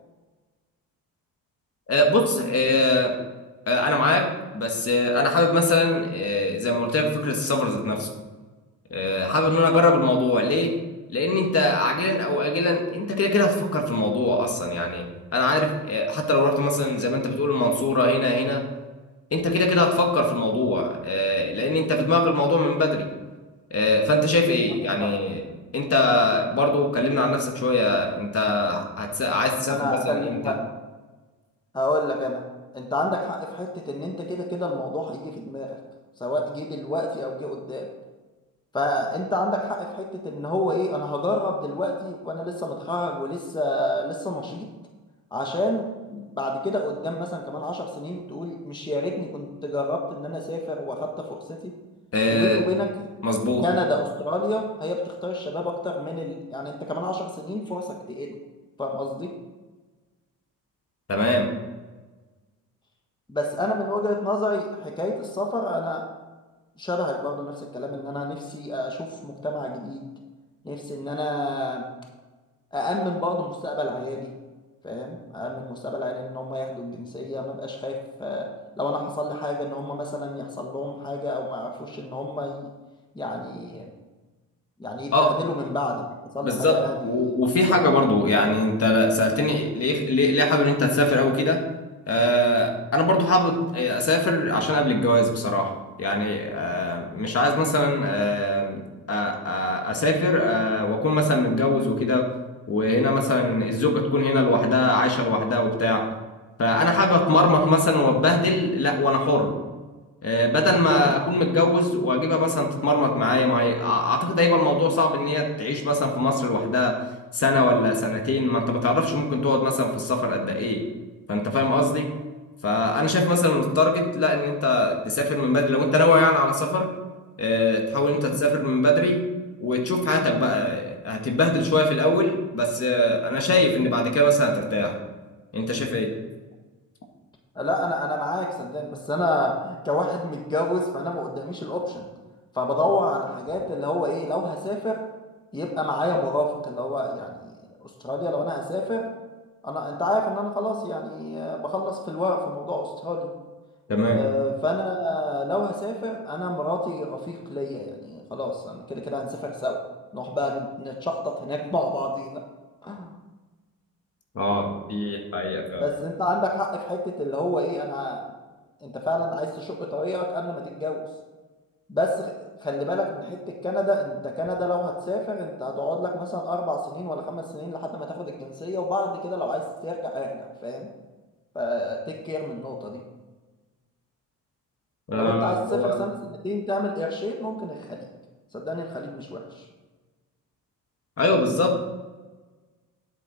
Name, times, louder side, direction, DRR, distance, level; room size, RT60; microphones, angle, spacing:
voice 1, 1.9-3.1 3.7-8.1 8.9-10.7 11.1-15.0 15.3-18.6 19.3-23.1 23.7-25.4 25.7-30.5 52.1-52.7 53.2-53.6 61.1-61.5 85.1-85.3 86.4-86.8 87.0-91.6 92.1-95.7 96.0-98.8 99.1-102.3 102.7-106.1 106.6-109.5 110.2-117.0 117.3-120.8 121.3-122.1 122.6-126.9 127.4-129.2 129.6-134.9 135.5-136.1 153.9-154.2 164.3-165.8 185.1-186.0 191.2-191.8, left 1 dB, 40° left, 3 dB, 1.7 m, -22 dB
voice 2, 24.7-25.1 29.7-30.6 31.7-32.4 32.7-35.8 36.2-37.9 38.7-44.7 45.3-51.7 52.3-53.1 53.6-58.4 58.8-59.3 63.3-66.1 66.8-70.0 70.6-71.8 72.7-74.3 74.8-78.5 78.8-82.7 83.1-83.9 84.8-86.1 86.3-87.3 87.7-88.1 88.3-88.4 110.9-111.3 128.1-128.4 137.5-142.1 142.5-145.0 145.5-147.5 147.8-149.1 149.6-153.3 154.1-159.8 160.1-162.4 162.8-163.1 165.8-168.2 168.8-171.0 171.9-180.9 181.5-183.0 185.1-186.2 186.4-188.1 188.5-189.6, left 1 dB, 10° left, 2 dB, 1.4 m, -28 dB
10.0 x 8.5 x 4.2 m, 1.2 s
cardioid pair, 95°, 36 cm